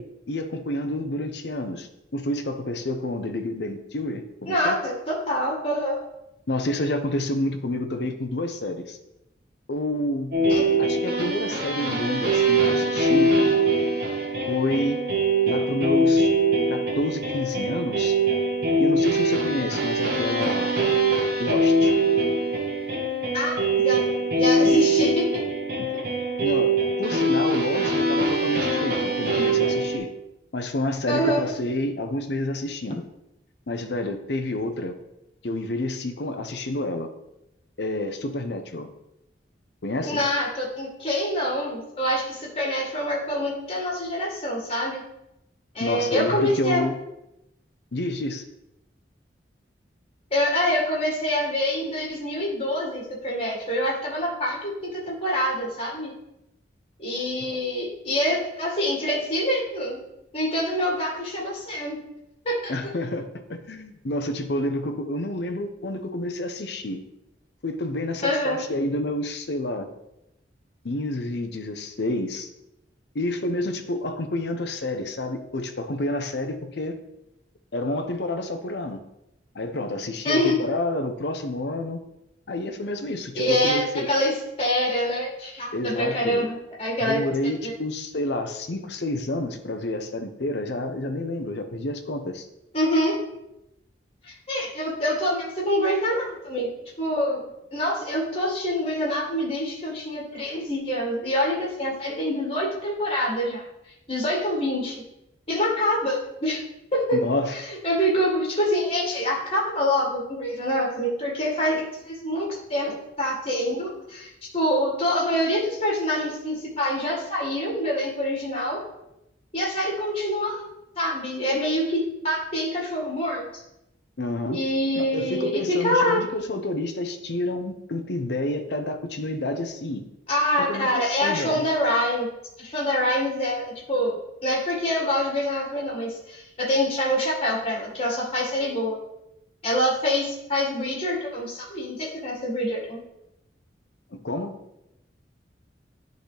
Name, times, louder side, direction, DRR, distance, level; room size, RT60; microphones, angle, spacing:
voice 1, 0.0-4.8 6.5-9.0 9.7-10.3 10.8-13.3 14.5-15.0 15.5-16.3 16.7-18.2 18.8-20.7 21.4-21.9 25.8-25.9 26.4-30.1 30.5-33.0 33.7-35.0 35.4-37.1 37.8-38.9 39.8-40.2 45.8-47.0 47.9-48.4 57.5-57.6 62.7-67.0 67.6-69.9 70.8-72.5 73.1-77.0 77.7-79.0 79.5-82.0 82.5-84.1 85.7-86.4 87.0-92.5 107.1-107.5 124.2-124.6 124.9-130.1 130.6-131.6 144.1-144.6, left 1 dB, 65° left, 7 dB, 0.7 m, -29 dB
voice 2, 4.5-6.0 10.5-10.8 23.3-25.3 31.1-31.4 40.0-45.0 45.7-46.8 50.3-56.1 57.0-60.0 60.3-62.0 62.5-62.7 68.2-68.6 80.2-80.6 83.4-87.2 87.6-87.7 92.7-93.1 94.5-96.7 97.0-97.4 97.7-103.6 104.1-105.0 105.5-106.6 106.9-107.2 107.5-118.8 119.5-120.6 121.0-123.4 124.5-126.2 130.3-132.3 132.6-139.0 139.6-143.0, equal, 30° left, -3 dB, 1.9 m, -25 dB
sound 1, 10.3-30.0, right 2 dB, 55° right, 1.4 m, -23 dB
10.5 x 3.9 x 3.4 m, 0.88 s
head